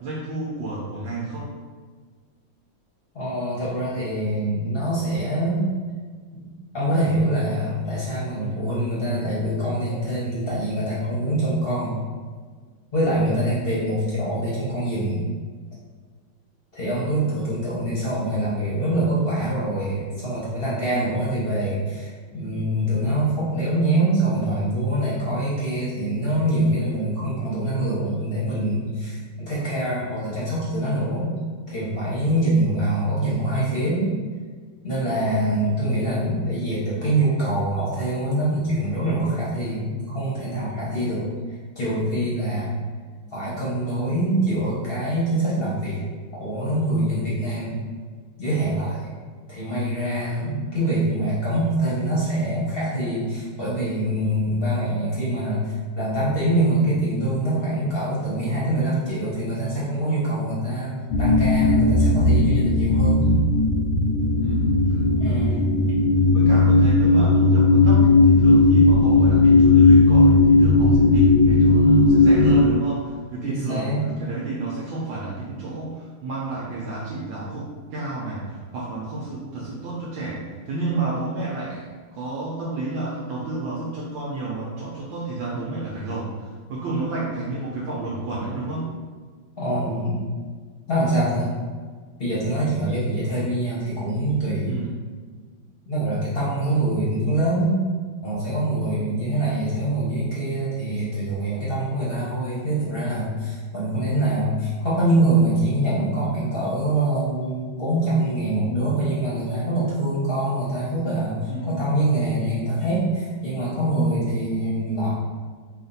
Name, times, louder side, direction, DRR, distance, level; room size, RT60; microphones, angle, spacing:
voice 1, 0.0-1.5 8.4-8.6 13.3-13.4 20.3-20.7 29.6-29.7 34.9-35.2 40.8-41.1 47.2-47.3 64.4-65.7 66.3-81.9 82.1-86.3 86.7-88.9 94.7-94.9 98.9-99.2 111.4-112.0, right 3 dB, 75° right, -5 dB, 1.3 m, -31 dB
voice 2, 3.1-5.6 6.3-6.4 6.7-12.0 12.9-15.3 16.7-31.4 31.7-34.1 34.8-41.3 41.7-42.7 43.3-46.0 46.3-47.8 48.4-49.1 49.5-63.4 65.2-65.6 73.4-74.1 89.6-90.3 90.9-91.7 92.2-94.8 95.9-97.8 98.2-115.1, right 1 dB, 40° left, -8 dB, 0.8 m, -24 dB
sound 1, 61.1-72.6, left 2 dB, 80° left, 1.4 m, -16 dB
3.4 x 2.5 x 3.9 m, 1.5 s
omnidirectional pair, 2.2 m